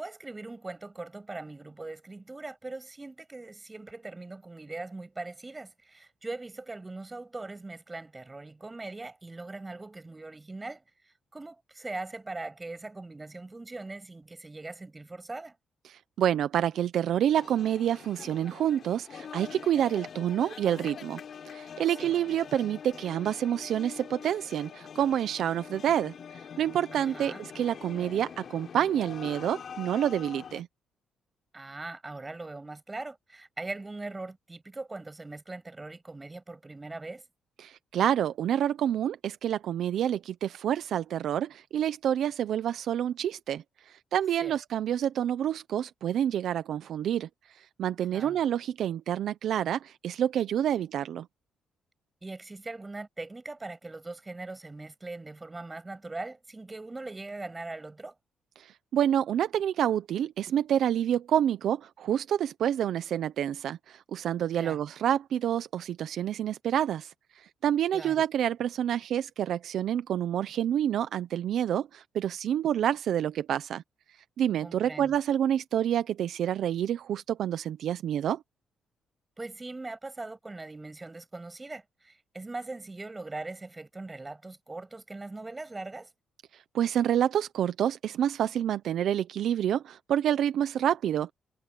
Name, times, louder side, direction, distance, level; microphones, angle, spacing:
voice 1, 0.0-10.8 11.3-15.5 21.9-22.2 26.9-27.4 31.5-37.2 44.4-44.5 48.1-48.4 52.2-58.1 64.6-64.8 67.9-68.2 74.6-75.2 79.4-86.1, right 2 dB, 20° right, 6.9 m, -41 dB
voice 2, 15.9-26.1 26.6-30.7 37.6-47.3 47.8-51.3 58.6-67.1 67.6-73.8 74.4-78.4 86.7-91.3, right 10 dB, 70° right, 0.8 m, -28 dB
sound 1, 17.3-30.6, left 7 dB, 50° left, 6.2 m, -44 dB
cardioid pair, 90°, 0 cm